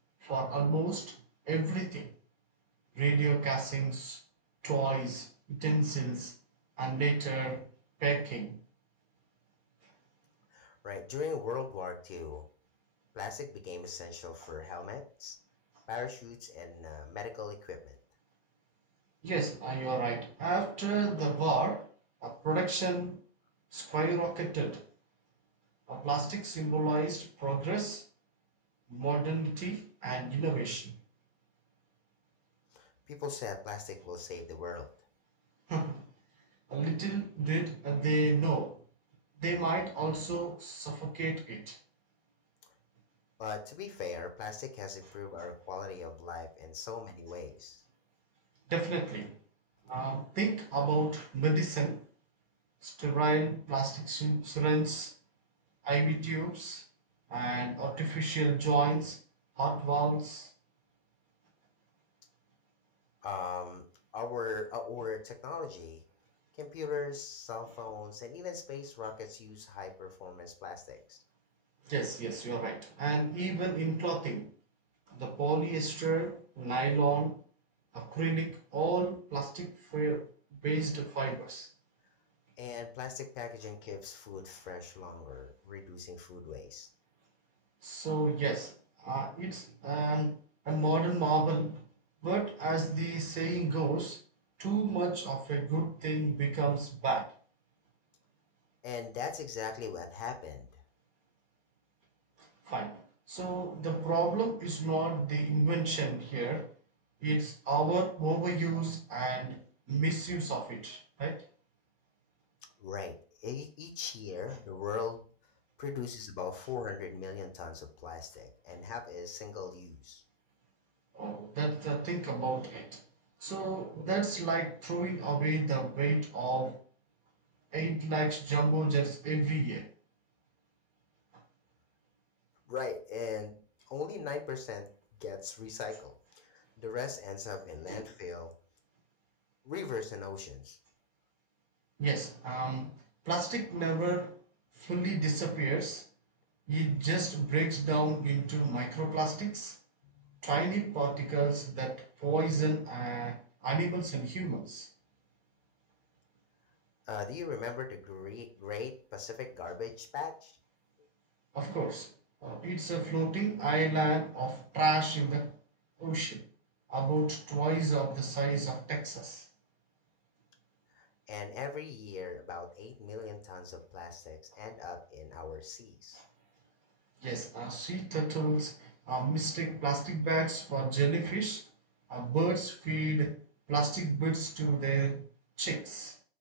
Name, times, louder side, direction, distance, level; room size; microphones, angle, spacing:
voice 1, 0.2-1.1 1.5-2.1 2.9-4.2 4.6-6.3 6.8-7.7 8.0-8.6 19.2-21.9 22.2-23.2 23.7-24.8 25.9-28.0 28.9-30.9 35.7-36.1 36.7-38.8 39.4-41.8 48.7-49.4 49.9-52.0 52.8-55.1 55.8-56.8 57.3-59.2 59.6-60.5 71.9-74.5 75.1-77.4 77.9-80.2 80.6-81.7 87.8-88.7 89.0-90.4 90.7-91.8 92.2-94.2 94.6-97.3 102.4-106.7 107.2-109.6 109.9-111.4 121.1-123.0 123.4-126.8 127.7-129.8 137.9-138.0 142.0-142.9 143.3-144.3 144.8-146.0 146.7-149.7 150.4-154.9 161.5-162.1 162.4-165.5 166.0-166.4 166.9-169.4 176.1-176.2 177.2-181.6 182.1-183.4 183.7-185.3 185.6-186.1, right 3 dB, 25° right, 0.5 m, -31 dB
voice 2, 10.5-12.4 13.1-15.4 15.9-18.0 32.7-34.9 43.4-47.8 63.2-63.9 64.1-66.0 66.6-71.2 82.6-86.9 98.8-100.7 112.8-115.2 115.8-120.2 132.7-133.6 133.9-134.9 135.2-138.5 139.6-140.8 150.2-150.4 157.1-160.5 170.9-176.2, left 6 dB, 55° left, 0.6 m, -40 dB
2.3 x 2.1 x 2.8 m
hypercardioid pair, 115°, 32 cm